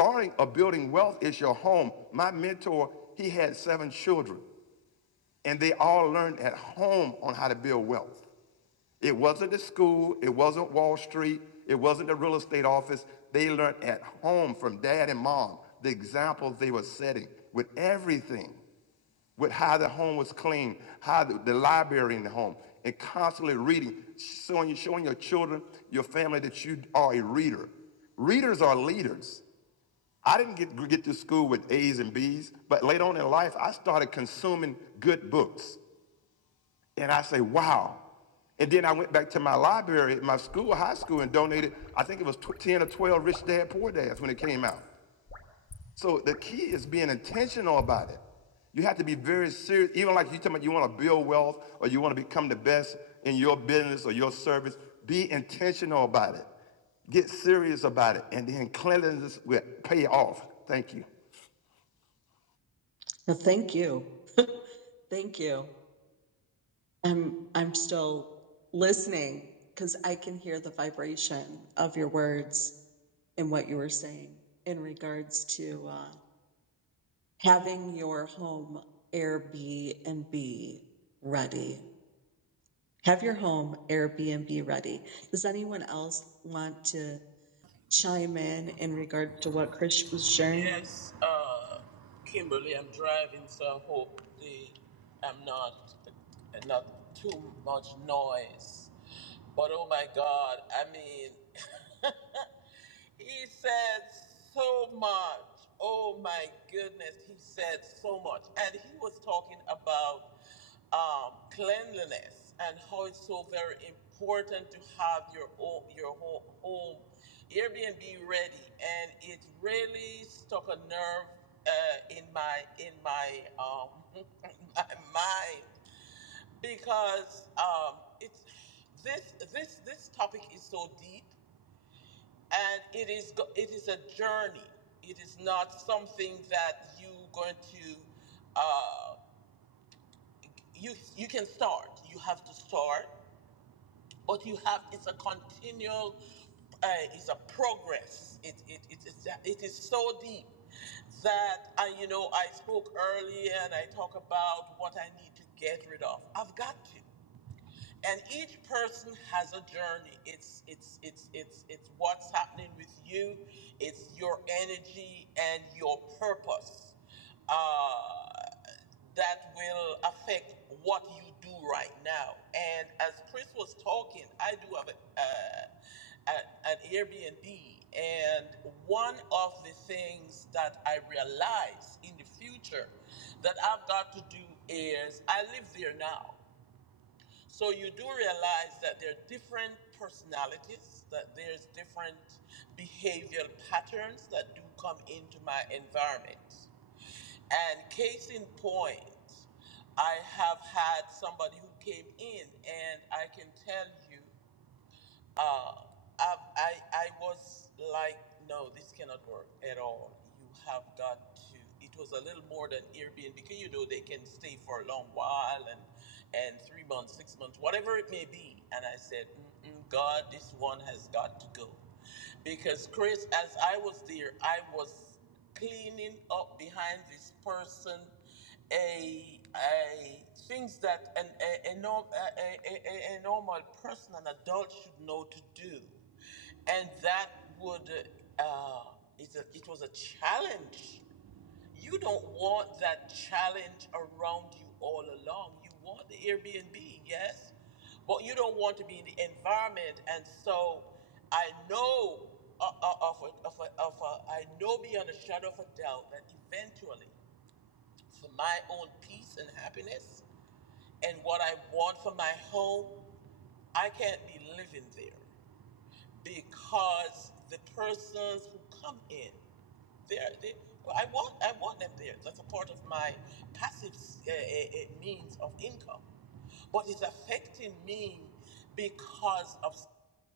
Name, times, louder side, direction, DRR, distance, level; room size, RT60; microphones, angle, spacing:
voice 1, 0.0-2.9 3.2-4.4 5.4-8.1 9.0-11.4 11.7-13.0 13.3-15.6 15.8-17.3 17.5-18.5 19.4-22.5 22.8-23.9 24.2-25.6 25.9-27.7 28.2-29.4 30.2-35.8 37.0-38.0 38.6-44.8 46.0-48.2 48.7-51.5 51.8-53.0 53.2-54.7 55.0-56.4 57.1-61.1, left 10 dB, 65° left, 17 dB, 0.8 m, -27 dB
sound 1, 40.3-42.0 42.4-43.4 43.7-44.7 45.3-45.4 45.7-45.8 46.1-46.8 47.3-47.9, left 2 dB, 35° left, 3.2 m, -43 dB
voice 2, 63.3-64.0 64.4-64.8 65.1-65.7 67.0-68.2 68.7-69.5 69.8-72.7 73.4-74.3 74.7-76.2 77.4-78.8 79.1-80.8 81.2-81.9 83.0-87.2 87.9-90.7, right 5 dB, 30° right, 14 dB, 1.0 m, -31 dB
voice 3, 89.4-89.7 90.2-105.4 105.8-110.2 110.4-121.3 121.7-131.2 131.9-132.2 132.5-134.6 135.0-139.2 140.4-143.1 144.1-146.5 146.8-157.0 157.5-168.8 169.0-170.4 170.7-186.2 187.3-196.7 196.9-204.3 205.0-205.7 206.2-208.1 208.4-225.0 225.6-235.8 236.2-238.1 238.4-238.9 239.2-250.8 251.3-252.2 252.6-257.1 258.1-260.4 261.0-263.5 263.7-265.2 265.9-269.3 270.0-270.6 270.8-279.9, right 9 dB, 60° right, 16 dB, 0.8 m, -36 dB
25.0 x 18.0 x 8.8 m, 1.3 s
wide cardioid pair, 155°, 40 cm